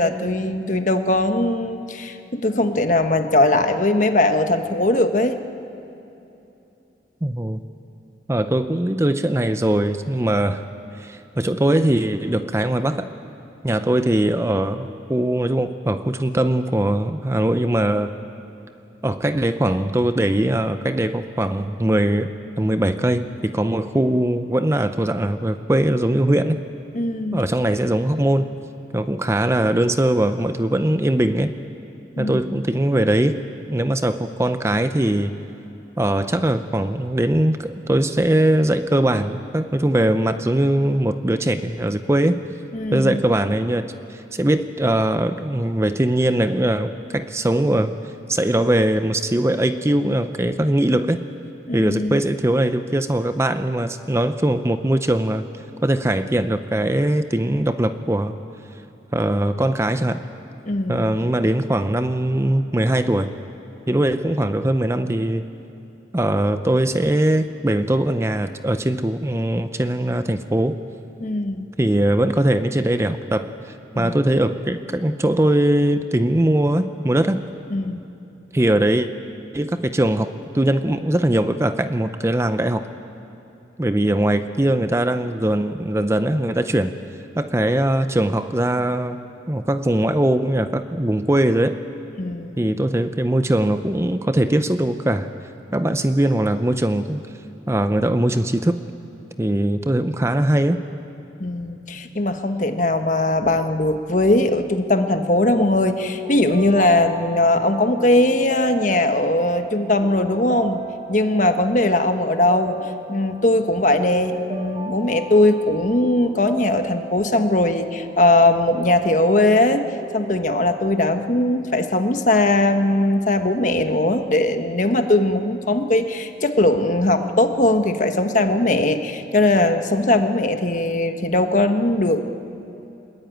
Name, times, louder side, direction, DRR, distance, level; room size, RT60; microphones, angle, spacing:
voice 1, 0.0-5.4 26.9-27.4 32.2-32.6 42.7-43.2 51.7-52.2 60.7-61.1 71.2-71.7 73.9-74.2 77.7-78.0 92.2-92.5 101.4-110.8 111.1-112.8 113.1-119.9 120.1-132.4, left 2 dB, 45° left, 7 dB, 1.2 m, -19 dB
voice 2, 7.2-7.6 8.3-10.6 11.0-13.1 13.6-18.1 19.0-22.3 22.6-26.6 27.3-28.5 28.9-31.5 32.2-33.4 33.7-35.3 36.0-42.4 42.9-51.2 51.7-55.5 55.8-58.4 59.1-60.2 60.9-63.3 63.9-65.5 66.1-70.8 71.8-77.4 78.5-79.1 79.5-82.9 83.8-87.0 87.4-89.2 89.5-91.8 92.6-95.3 95.7-97.2 97.7-98.8 99.4-100.8, right 1 dB, 15° right, 10 dB, 0.6 m, -21 dB
sound 1, 105.5-121.0, right 2 dB, 30° right, 2.3 m, -36 dB
24.5 x 21.5 x 9.1 m, 2.9 s
head